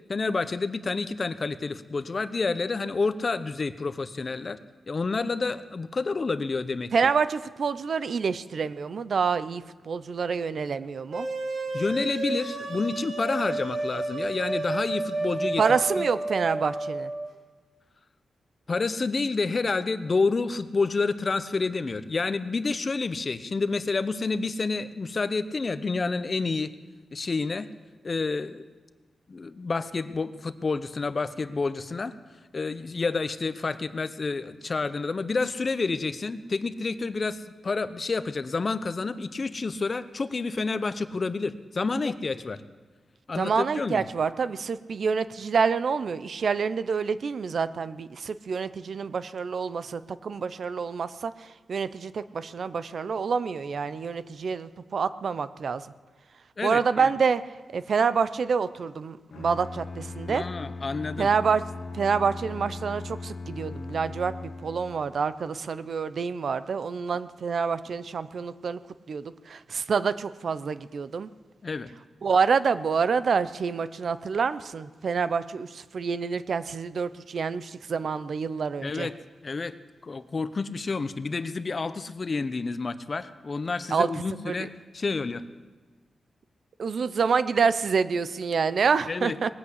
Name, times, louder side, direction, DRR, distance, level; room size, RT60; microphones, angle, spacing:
voice 1, 0.1-4.6 4.9-6.9 11.7-15.6 16.0-16.1 18.7-26.7 27.1-27.7 28.0-28.6 29.3-32.2 32.5-42.6 43.3-44.1 56.6-57.1 60.3-61.3 71.6-71.9 78.8-79.2 79.4-79.8 80.0-85.4 89.1-89.4, left 4 dB, 40° left, 13 dB, 0.8 m, -29 dB
voice 2, 6.9-11.3 15.6-17.1 43.4-55.9 56.6-57.4 57.7-60.4 61.2-61.6 61.9-68.8 69.1-71.3 72.2-79.1 83.9-84.6 86.8-89.5, right 5 dB, 65° right, 14 dB, 0.6 m, -27 dB
sound 1, 11.1-17.3, right 2 dB, 80° right, 2.2 m, -31 dB
Bowed string instrument, 59.3-65.2, left 3 dB, 70° left, 1.3 m, -38 dB
20.0 x 8.3 x 8.2 m, 1.4 s
cardioid pair, 85°, 0 cm